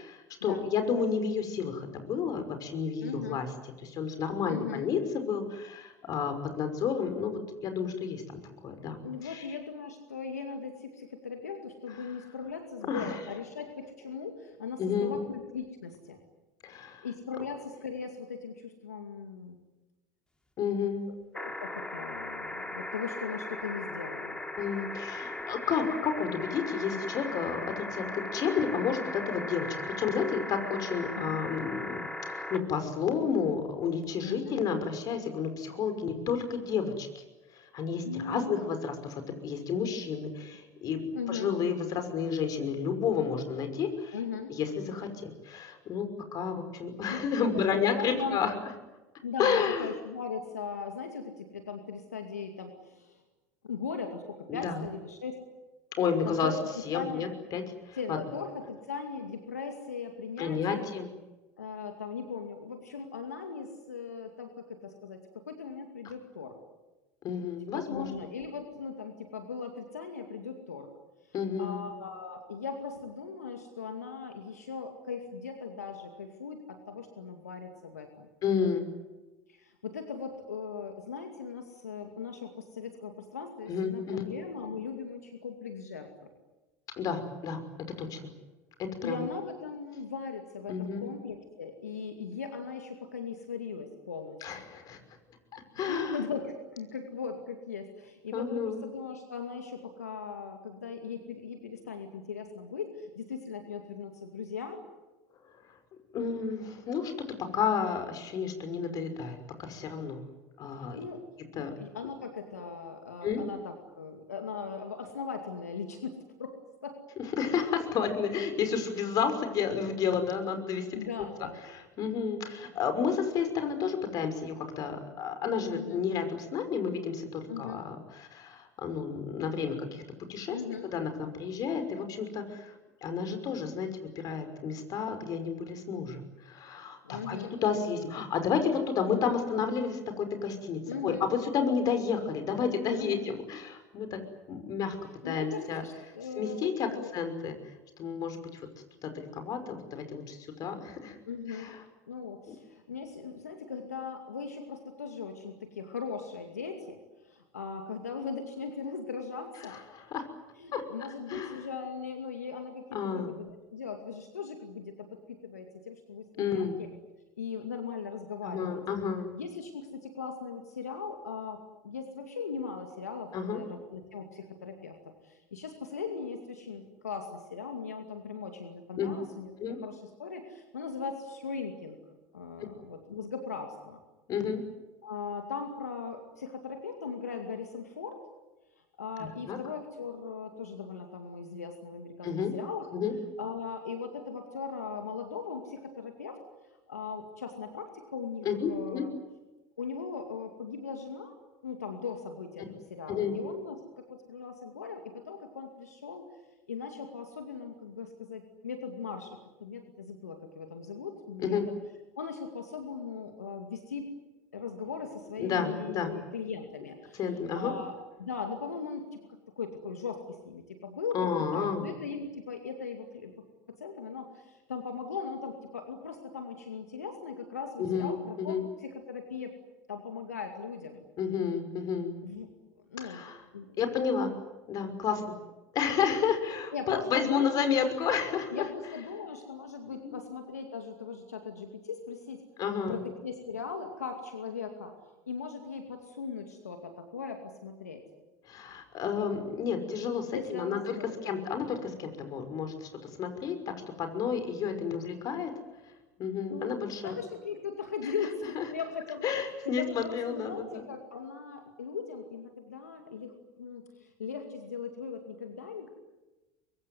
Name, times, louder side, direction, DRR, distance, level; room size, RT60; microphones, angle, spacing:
voice 1, 0.0-3.5 3.8-9.5 12.8-13.2 14.8-15.2 16.6-17.1 20.6-21.1 24.6-29.7 30.0-37.2 37.5-41.0 41.3-44.2 44.5-48.5 49.4-49.9 54.5-54.8 56.0-56.5 56.9-57.6 57.9-58.2 60.4-61.1 67.2-68.1 71.3-71.9 78.4-78.9 83.7-84.3 87.0-87.6 88.0-88.2 89.0-89.2 90.7-91.1 94.4-95.0 95.5-96.2 98.3-98.8 106.1-107.1 107.5-110.2 110.6-111.0 111.6-111.7 113.2-113.4 117.2-121.0 121.7-130.0 130.3-130.6 130.9-132.7 133.0-144.2 144.5-145.0 145.2-145.8 146.4-146.9 147.1-147.5 148.0-148.6 149.0-151.2 151.5-151.8 152.5-152.6 159.7-160.2 160.7-160.8 161.3-161.6 162.9-163.3 166.4-166.8 168.4-169.3 173.3-173.6 179.0-179.1 179.6-179.8 184.3-184.6 189.2-189.6 192.2-192.5 192.9-193.1 198.5-199.1 203.1-203.4 211.4-211.6 215.4-216.1 217.2-217.7 221.1-221.8 227.8-228.6 231.2-232.1 233.0-233.4 233.8-234.3 234.7-235.3 235.7-238.7 239.9-240.2 242.6-243.0 248.5-252.9 253.2-253.7 254.0-255.5 256.2-257.1 258.0-258.1 258.5-258.7 259.2-260.8, left 6 dB, 50° left, 8 dB, 5.8 m, -31 dB
voice 2, 3.0-3.4 4.4-4.8 9.0-16.2 17.0-19.6 21.3-24.4 31.1-31.4 34.2-34.6 38.0-38.7 41.1-41.5 44.1-44.6 47.1-48.4 49.2-53.2 53.6-55.4 56.2-56.6 56.9-57.2 57.9-60.9 61.6-66.5 67.7-70.9 71.6-78.3 79.5-86.3 89.0-94.7 95.8-104.8 111.0-111.3 111.6-117.0 120.9-121.6 125.7-126.0 127.5-127.8 130.5-130.9 137.0-137.6 140.9-141.3 142.9-143.3 145.2-147.1 151.3-151.7 152.1-157.0 157.2-159.8 160.6-166.9 167.4-168.8 169.3-171.6 171.8-175.0 175.2-179.5 179.8-182.0 182.3-184.0 185.0-188.2 189.0-192.9 193.4-196.4 196.9-199.1 199.8-201.3 201.6-206.3 206.7-211.6 212.2-214.0 214.5-217.2 217.5-219.2 219.6-221.2 221.5-223.3 223.8-229.5 229.9-231.0 232.2-232.5 232.9-233.2 233.5-233.8 236.7-237.8 238.5-242.4 242.9-244.9 245.3-248.0 250.3-251.3 255.3-255.4 256.5-256.7 257.0-259.2 259.7-265.9, left 6 dB, 90° left, 5 dB, 2.4 m, -39 dB
sound 1, 21.3-32.6 34.0-34.1, left 1 dB, 10° left, 2.6 m, -38 dB
24.5 x 23.0 x 9.6 m, 1.1 s
hypercardioid pair, 75°, 8 cm